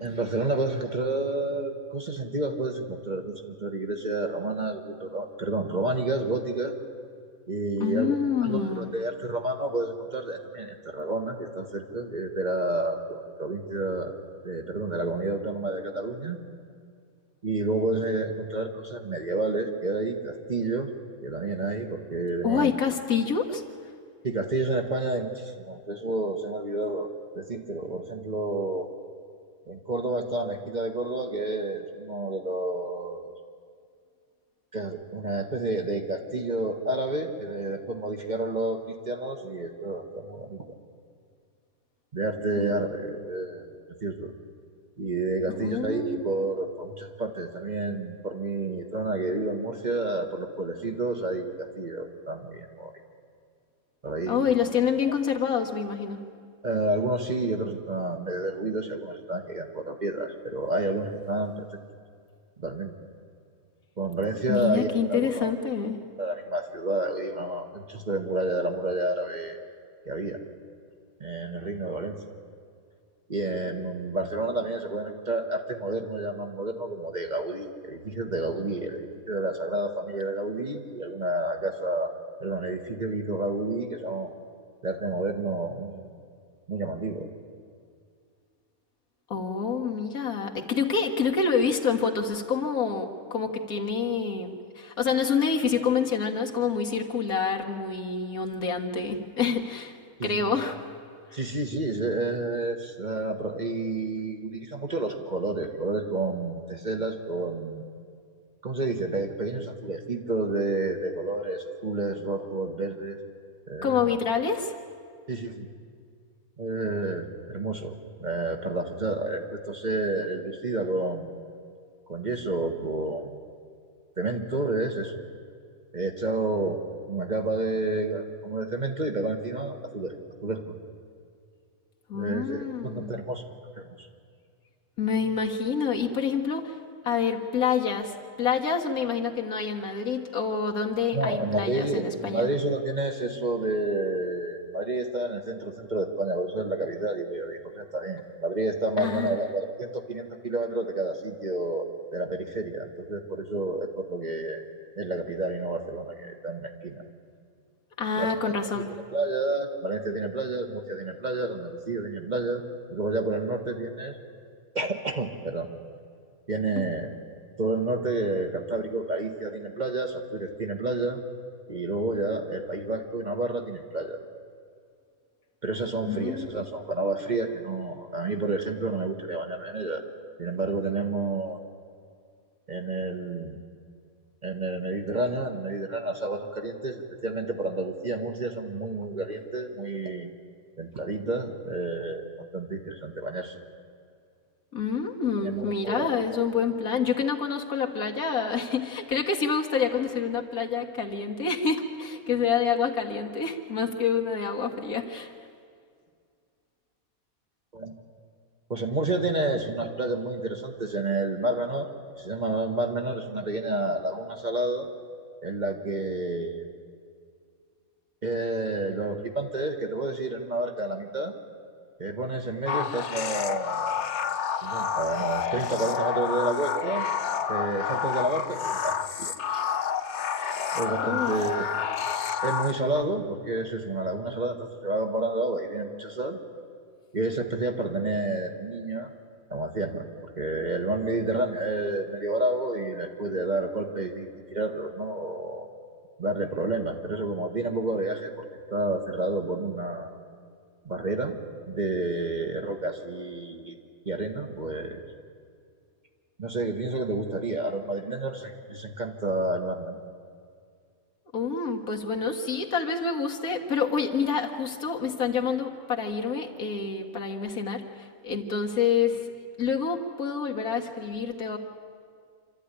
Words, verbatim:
En Barcelona puedes encontrar cosas antiguas, puedes encontrar, puedes encontrar iglesias romanas, ro- perdón, románicas, góticas y algo, algo Ah, de arte romano puedes encontrar también en Tarragona, que está cerca de, de la pro- provincia, de, perdón, de la Comunidad Autónoma de Cataluña. Y luego puedes eh, encontrar cosas medievales que hay, castillos, que también hay, porque oh, ¿hay en, castillos? sí, castillos en España hay muchísimos. De eso se me ha olvidado decírtelo. Por ejemplo, en Córdoba está la Mezquita de Córdoba, que es uno de los ca- una especie de castillo árabe que de- después modificaron los cristianos y esto está muy bonito. De arte árabe, eh, precioso. Y de castillos ahí Oh, por, por muchas partes. También por mi zona que vivo en Murcia, por los pueblecitos hay castillos. Están muy bien, muy bonitos. Por oh, y ahí, los tienen bien conservados, me imagino. eh, algunos sí y otros están medio derruidos y algunos están que quedan cuatro piedras, pero hay algunos que están perfectos, totalmente. Como en Valencia hay Mira, qué algunos interesante. de la misma ciudad, hay una, un trozo de muralla de la muralla árabe que había en el Reino de Valencia. Y en Barcelona también se pueden encontrar arte moderno, ya más moderno, como de Gaudí, edificios de Gaudí, el edificio de la Sagrada Familia de Gaudí y alguna casa, perdón, edificios que hizo Gaudí que son de arte moderno muy, muy llamativos. Oh, mira, eh, creo que, creo que lo he visto en fotos. Es como, como que tiene, o sea, no es un edificio convencional, ¿no? Es como muy circular, muy ondeante, Sí, creo. sí, sí, sí, sí, es, es, eh, pro- y utiliza mucho los colores, colores con teselas, con, ¿cómo se dice? Pe- pequeños azulecitos de, de colores, azules, rojos, verdes. Eh, Como vitrales. sí, sí, sí. Eh, hermoso. Eh, para la fachada. Eh, Esto se elucida con, con yeso o con cemento, es eso. He echado una capa de, como de cemento y pegado encima azulejo, azulejo. Es, es bastante Mm, hermoso, bastante hermoso. me imagino. Y por ejemplo, a ver, playas. Playas me imagino que no hay en Madrid o dónde hay No, en playas en Madrid, en España. Madrid solo tienes eso de... Madrid está en el centro, centro de España, por eso es la capital y, y por eso está bien. Madrid está más o menos a Ah, cuatrocientos quinientos kilómetros de cada sitio de la periferia, entonces por eso es por lo que es la capital y no Barcelona, que está en una esquina. ah, con Barcelona sí razón. tiene playas, Valencia tiene playas, Murcia tiene playas, Andalucía tiene playas, y luego ya por el norte tienes, perdón, tiene todo el norte Cantábrico, Galicia tiene playas, Asturias tiene playa y luego ya el País Vasco y Navarra tienen playas. Pero esas son frías, esas son con aguas frías que no, a mí por ejemplo no me gustaría bañarme en ellas. Sin embargo tenemos en el, en el Mediterráneo, en el Mediterráneo las aguas son calientes, especialmente por Andalucía, Murcia son muy muy calientes, muy templaditas, eh, bastante interesante bañarse. Mm, Tenemos mira, es un buen plan. Yo que no conozco la playa, creo que sí me gustaría conocer una playa caliente, que sea de agua caliente, más que una de agua fría. Pues en Murcia tienes unas playas muy interesantes en el Mar Menor, que se llama Mar Menor, es una pequeña laguna salada en la que eh, lo flipante es que te puedes ir en una barca a la mitad, te pones en medio, estás a, a unos treinta cuarenta metros de la costa, te saltas de la barca y ¡pum! Tiras. Es bastante, es muy salado porque es, es una laguna salada, entonces se va evaporando el agua y tiene mucha sal. Y es especial para tener niños como ancianos, porque el mar Mediterráneo es medio bravo y les puede dar golpes y, y tirarlos, ¿no? O darle problemas. Pero eso como tiene poco oleaje, porque está cerrado por una barrera de rocas y, y arena, pues no sé, que pienso que te gustaría. A los madrileños les, les encanta el mar menor. Mm, pues bueno, sí, tal vez me guste, pero oye, mira, justo me están llamando para irme, eh, para irme a cenar. Entonces, luego puedo volver a escribirte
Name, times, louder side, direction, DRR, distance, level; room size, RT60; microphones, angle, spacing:
voice 1, 0.0-6.7 7.5-8.2 8.4-14.1 14.4-16.4 17.4-20.9 21.2-22.7 24.2-27.1 27.3-28.9 29.6-33.3 34.7-40.8 42.1-43.7 44.0-44.3 45.0-52.9 54.0-54.5 56.6-61.6 62.6-62.9 64.0-65.5 66.2-69.6 70.0-70.4 71.2-72.2 73.3-82.1 82.4-84.3 84.8-86.1 86.7-87.3 100.2-100.5 101.3-107.8 108.6-113.2 113.7-114.2 115.3-115.7 116.6-121.3 122.1-123.4 124.2-125.2 125.9-126.8 127.0-130.1 130.4-130.8 132.1-133.4 133.8-134.1 141.1-154.6 155.0-157.0 158.2-158.5 158.9-162.6 162.9-164.2 164.7-165.7 166.5-167.1 167.6-171.2 171.7-174.2 175.6-180.0 180.4-181.6 182.7-183.6 184.4-190.3 190.8-192.3 192.5-193.6 195.4-196.4 207.7-207.9 208.7-211.9 212.2-214.9 215.4-216.6 218.2-221.4 222.0-224.0 224.6-227.1 227.5-229.6 230.7-231.7 232.4-236.4 237.1-239.1 239.5-245.7 246.2-248.4 248.7-250.2 250.8-251.4 251.7-253.8 254.0-255.1 256.4-260.0, right 2 dB, 35° right, 4 dB, 1.5 m, -30 dB
voice 2, 7.8-8.9 22.4-23.6 42.6-42.7 45.6-46.2 54.3-56.2 64.5-66.0 89.3-100.0 100.2-100.8 113.8-114.7 132.1-133.2 135.0-136.8 137.0-138.1 138.4-142.5 149.0-149.3 158.0-158.9 166.8-166.9 176.0-176.5 194.7-205.3 231.1-231.4 261.3-269.2 269.6-271.6, left 6 dB, 85° left, 1 dB, 2.1 m, -27 dB
alien vocal matrix, 222.7-233.0, left 7 dB, 60° left, 1.0 m, -29 dB
26.5 x 13.0 x 9.9 m, 2.2 s
omnidirectional pair, 1.5 m